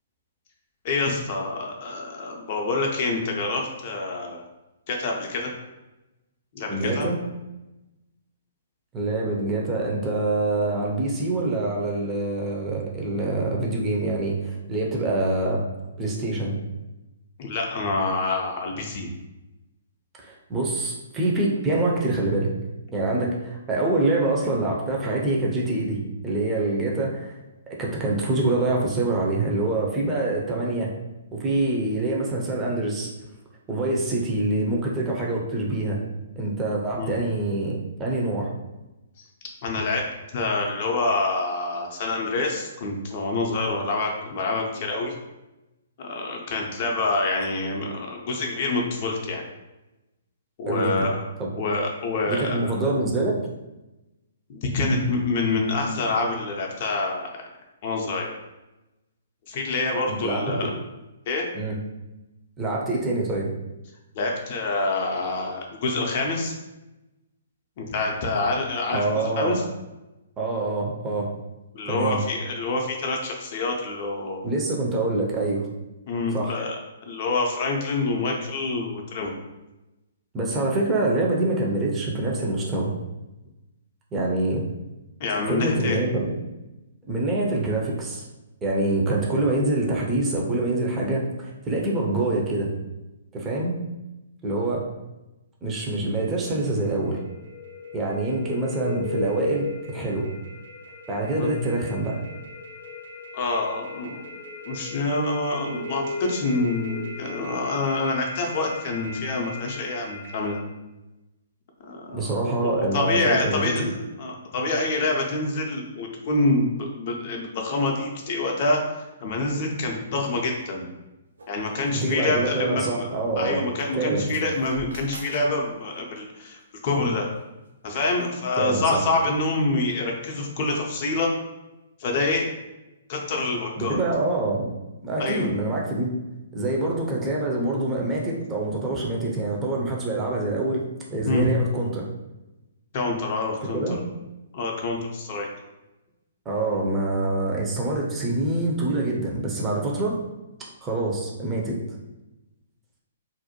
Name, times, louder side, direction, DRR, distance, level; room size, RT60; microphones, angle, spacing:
voice 1, 0.8-4.4 4.9-5.5 6.5-7.1 17.4-19.1 37.0-37.2 39.6-40.0 40.3-45.1 46.0-49.4 50.6-51.2 51.6-52.7 54.5-57.3 57.8-58.3 59.5-60.7 61.3-61.5 64.2-66.5 67.8-69.6 71.7-74.4 76.1-76.8 77.1-79.3 85.2-86.0 101.3-101.6 103.3-104.2 104.6-110.6 111.9-112.3 112.6-113.8 114.2-120.8 121.5-123.1 123.4-127.3 127.8-131.3 132.0-132.5 133.1-134.0 135.2-135.5 141.2-141.5 142.9-143.8 144.5-145.5, left 2 dB, 40° left, 1 dB, 0.5 m, -26 dB
voice 2, 6.7-7.2 8.9-15.6 16.0-16.6 20.2-22.5 22.9-27.4 27.7-30.9 31.3-33.1 33.7-36.0 36.4-38.5 50.6-51.1 51.4-51.5 52.2-53.4 60.1-60.7 61.5-61.8 62.6-63.5 68.9-69.6 70.4-71.3 71.9-72.2 74.4-75.7 76.3-76.6 80.3-82.9 84.1-84.6 85.5-86.3 87.1-88.2 88.6-92.7 93.3-93.8 94.4-94.8 95.6-97.2 97.9-100.3 101.1-102.2 112.1-113.9 121.9-123.6 124.0-124.3 128.6-129.0 133.8-134.7 135.0-136.1 136.5-140.8 141.1-142.0 143.6-144.0 146.5-150.2 150.8-152.0, right 2 dB, 15° right, -2 dB, 0.6 m, -25 dB
sound 1, 96.1-110.5, left 2 dB, 85° right, 1.0 m, -37 dB
sound 2, 121.4-122.4 123.3-123.4 123.8-125.6 125.8-126.2 127.0-127.4 128.2-128.3, right 2 dB, 65° right, 0.4 m, -44 dB
2.5 x 2.1 x 2.8 m, 1.0 s
figure-of-eight pair, 125°, 0 cm